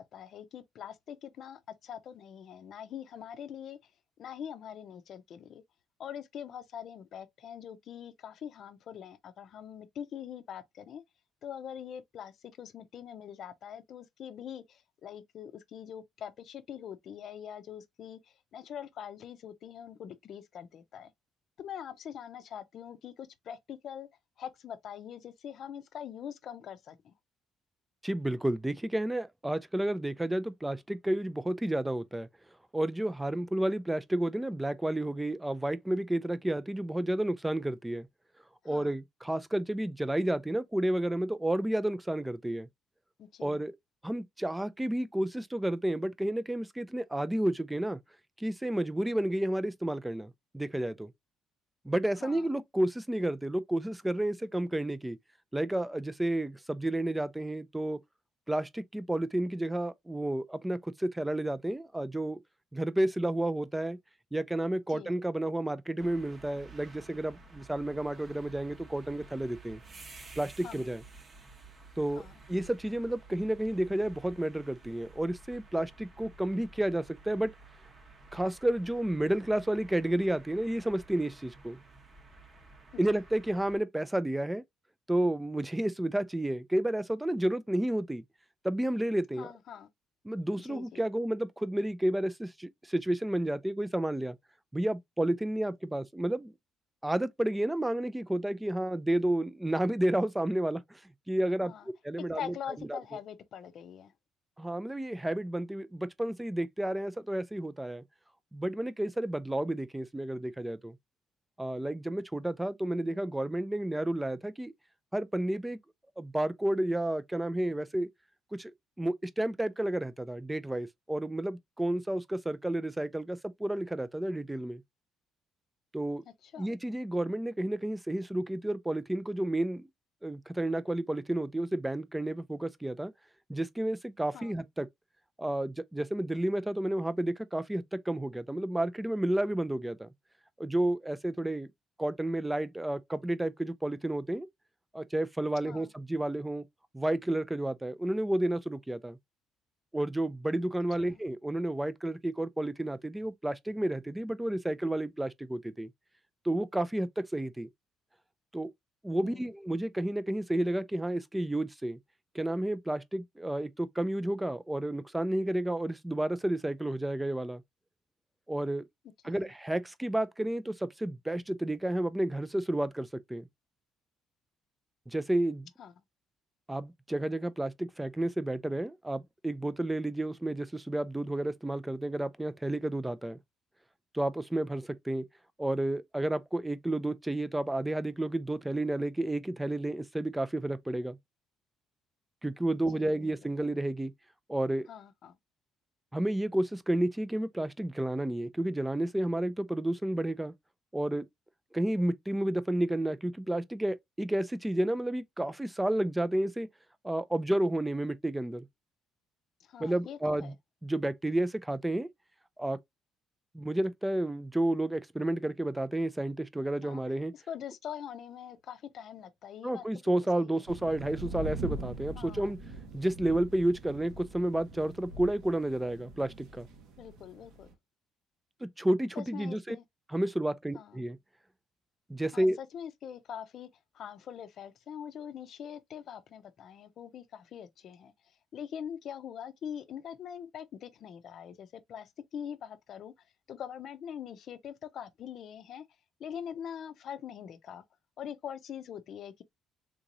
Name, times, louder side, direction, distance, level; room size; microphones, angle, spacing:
voice 1, 0.0-3.9 4.2-5.6 6.0-11.0 11.4-21.1 21.6-24.1 24.4-27.1 38.6-39.0 43.2-43.6 52.2-52.5 64.9-65.1 70.6-70.9 72.2-72.3 83.1-83.2 89.4-89.9 90.6-91.0 101.6-101.9 102.4-104.1 126.4-126.7 134.3-134.6 145.6-145.9 151.0-151.2 159.2-159.5 169.2-169.5 175.8-175.9 193.0-193.3 194.9-195.3 209.6-210.5 216.8-217.0 217.3-219.8 220.4-220.6 222.2-222.5 227.0-227.7 229.2-229.8 230.7-231.0 232.3-233.7 233.9-238.1 238.5-243.1 243.5-245.9 246.2-247.8 248.2-249.4, left 9 dB, 55° left, 0.5 m, -43 dB
voice 2, 28.0-32.3 32.7-38.1 38.7-42.7 43.4-43.7 44.0-48.0 48.4-51.1 51.9-55.2 55.5-58.0 58.5-62.4 62.7-64.0 64.3-69.8 70.4-71.0 72.0-77.5 78.3-81.8 83.0-84.6 85.1-88.2 88.6-89.5 90.3-94.4 94.7-96.5 97.0-100.8 101.3-101.7 102.0-102.4 102.9-103.0 104.6-108.0 108.5-110.9 111.6-114.7 115.1-115.8 116.2-118.1 118.5-124.8 125.9-126.2 126.6-129.9 130.2-133.1 133.5-134.9 135.4-140.1 140.6-141.7 142.0-144.5 144.9-146.6 146.9-149.2 149.9-155.9 156.5-157.7 158.5-158.7 159.0-162.0 162.3-167.6 168.5-168.8 169.2-173.4 175.1-175.7 176.7-183.4 184.1-185.2 185.6-191.2 192.4-194.1 194.5-194.9 196.1-200.5 200.9-201.3 201.7-206.7 207.0-208.7 209.8-210.5 210.8-212.1 212.6-212.8 213.5-217.3 219.6-222.6 222.9-226.7 228.6-229.8 230.1-231.2 232.1-232.6, right 1 dB, 5° right, 0.3 m, -31 dB
sound 1, 66.0-83.8, right 3 dB, 30° right, 0.8 m, -53 dB
Thunder clap, 220.7-227.7, right 1 dB, 90° right, 1.0 m, -42 dB
3.7 x 2.9 x 2.5 m
cardioid pair, 140°, 0 cm